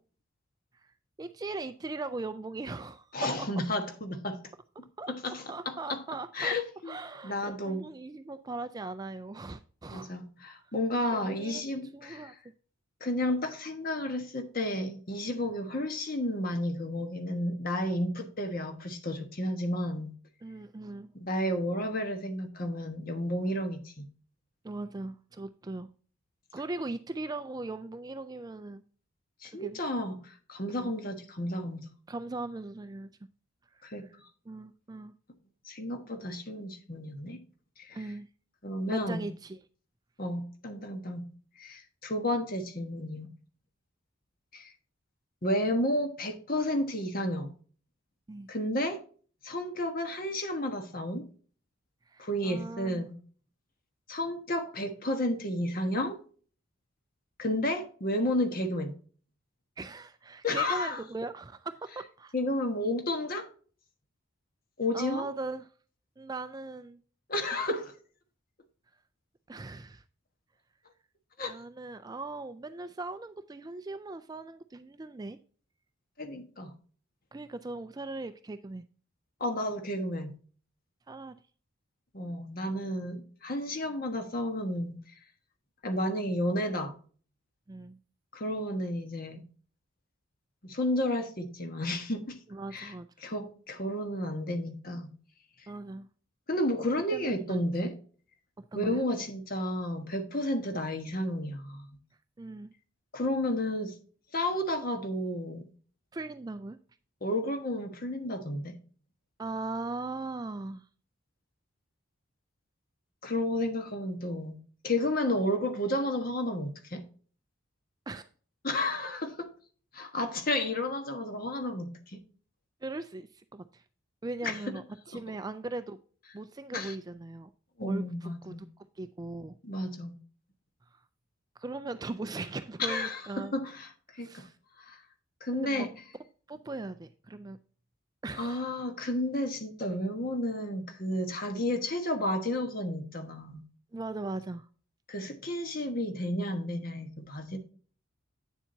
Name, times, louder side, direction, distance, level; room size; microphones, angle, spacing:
voice 1, 0.7-3.3 5.0-5.1 5.5-6.6 6.9-10.1 10.6-10.7 11.1-11.6 11.9-12.3 15.4-15.6 20.4-21.1 24.6-25.9 26.5-28.8 29.4-29.8 30.7-30.9 32.1-33.1 33.7-34.1 34.5-35.1 37.9-38.3 38.9-39.6 48.3-48.5 52.1-53.1 59.8-62.3 64.9-65.7 66.2-67.0 69.5-70.0 71.4-75.4 77.3-78.8 81.1-81.4 87.7-88.0 92.5-93.1 95.7-96.1 97.1-97.6 98.6-99.0 100.6-100.8 102.4-102.7 106.1-106.8 109.4-110.9 118.1-118.3 122.8-123.8 124.2-126.0 126.3-127.5 127.8-128.6 129.0-129.6 130.9-131.0 131.6-133.6 134.1-134.6 135.5-135.9 136.5-137.6 138.2-138.7 143.9-144.7, right 2 dB, 20° right, 0.3 m, -39 dB
voice 2, 3.1-4.4 5.1-6.0 6.3-7.0 7.2-7.8 9.9-12.3 13.0-20.1 21.1-24.1 29.4-31.9 33.8-34.3 35.6-37.4 37.8-38.0 38.6-39.2 40.2-41.3 41.6-43.3 44.5-44.7 45.4-47.5 48.5-49.0 49.4-51.3 52.2-53.1 54.1-56.2 57.4-58.9 60.4-61.0 62.3-63.5 64.8-65.3 67.3-67.9 71.4-71.6 76.2-76.7 79.4-80.4 82.1-85.0 85.8-86.9 88.3-89.4 90.6-92.4 92.7-92.9 93.2-95.1 96.5-97.9 98.7-101.9 103.1-103.9 104.3-105.6 107.2-108.8 113.2-114.6 114.8-117.0 118.6-119.5 119.9-122.2 124.4-124.6 125.1-125.2 126.7-126.9 127.8-128.6 129.6-130.1 132.8-134.5 134.8-135.0 135.4-135.9 138.4-143.6 145.1-147.6, left 1 dB, 45° left, 1.3 m, -32 dB
9.1 x 7.3 x 2.7 m
head